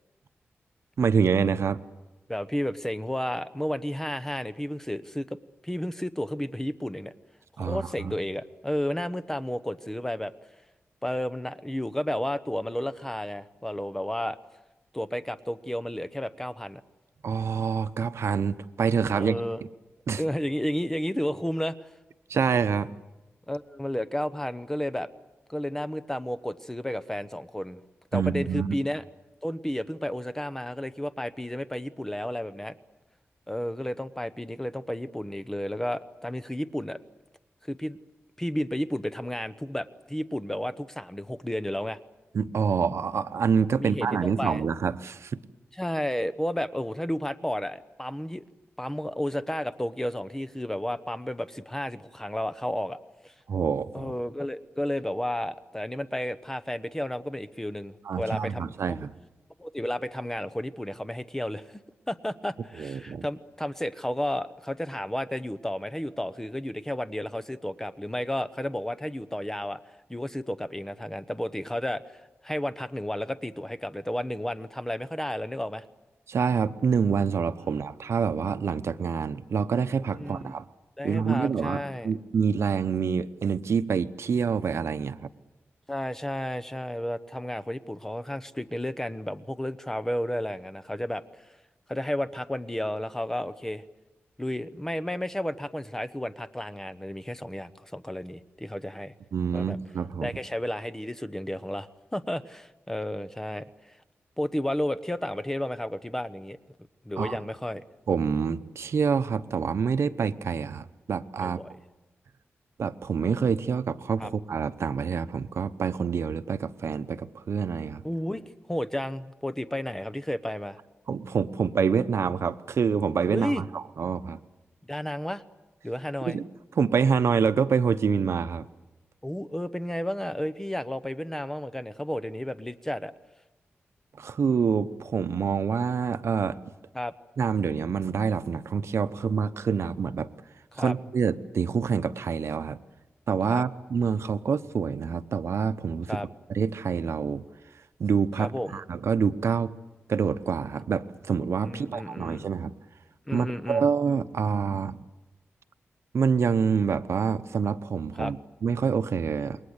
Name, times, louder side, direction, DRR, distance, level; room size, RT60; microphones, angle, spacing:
voice 1, 1.0-1.8 7.6-8.1 17.2-19.4 20.1-20.2 22.3-22.9 28.1-28.8 42.3-45.4 53.5-54.1 58.0-59.1 62.8-63.2 76.3-80.6 81.0-85.2 99.3-100.3 107.2-107.4 108.1-111.6 112.8-118.0 121.1-124.4 126.3-126.4 126.8-128.7 134.2-136.6 137.4-140.3 140.8-142.8 143.3-146.2 146.5-147.4 148.0-149.7 150.1-152.7 153.3-155.0 156.1-158.4 158.6-159.6, right 6 dB, 75° right, 12 dB, 0.9 m, -26 dB
voice 2, 2.3-5.3 5.6-7.1 7.6-10.3 11.0-14.4 14.9-16.8 19.1-19.6 20.2-21.9 23.5-25.1 25.5-27.8 28.1-29.0 29.4-32.7 33.5-37.0 37.6-38.0 38.4-42.0 43.8-44.6 45.7-48.4 48.8-53.0 53.2-53.3 53.9-59.0 59.6-61.8 62.1-69.8 70.1-75.8 80.2-80.5 81.0-82.1 85.9-91.5 91.9-93.8 94.4-99.1 99.5-99.8 100.2-103.6 104.4-106.6 107.0-107.8 111.4-111.7 114.2-114.3 118.0-120.8 123.3-123.6 124.8-125.4 125.8-126.4 129.2-133.1 136.9-137.1 140.7-141.0 143.5-143.6 146.1-146.3 148.4-148.8 151.6-152.5 153.3-153.9 158.2-158.3, left 1 dB, 10° left, 12 dB, 0.9 m, -32 dB
28.0 x 22.0 x 8.2 m, 1.1 s
wide cardioid pair, 110°, 5 cm